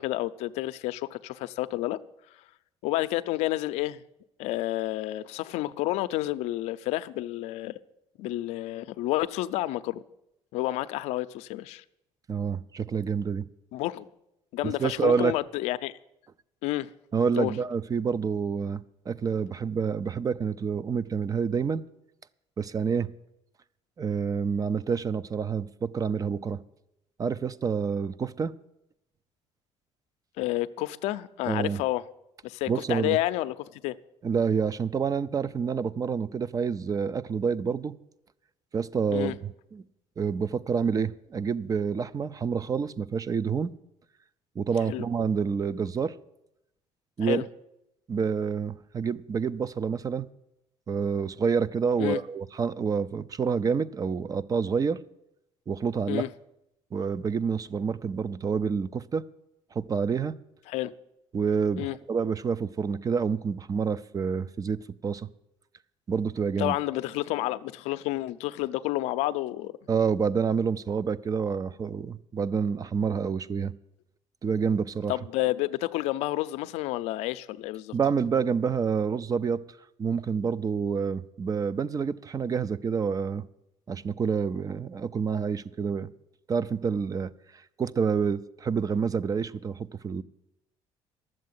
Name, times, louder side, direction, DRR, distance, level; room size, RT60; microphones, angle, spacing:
voice 1, 0.0-2.0 2.8-4.0 4.4-7.8 8.2-10.0 10.5-11.8 13.7-14.1 14.5-15.9 16.6-16.9 17.3-17.5 30.4-32.0 32.4-34.0 39.1-39.3 44.9-45.0 47.2-47.4 52.0-52.2 56.1-56.3 60.7-60.9 61.8-62.0 66.6-69.7 75.1-77.9, left 16 dB, 85° left, 13 dB, 0.5 m, -30 dB
voice 2, 12.3-13.5 14.6-15.4 17.1-21.8 22.6-23.1 24.0-26.6 27.2-28.5 31.5-31.8 32.7-33.2 34.2-37.9 38.7-39.8 40.2-43.7 44.6-46.1 47.2-47.4 48.1-50.3 50.9-55.0 55.7-56.2 56.9-59.2 59.7-60.3 61.3-65.3 66.1-66.7 69.9-73.7 74.4-75.1 77.9-79.6 80.0-83.5 83.9-86.1 86.5-87.3 87.8-90.2, right 6 dB, 35° right, 16 dB, 0.6 m, -28 dB
12.0 x 7.7 x 9.5 m, 0.86 s
cardioid pair, 95°, 11 cm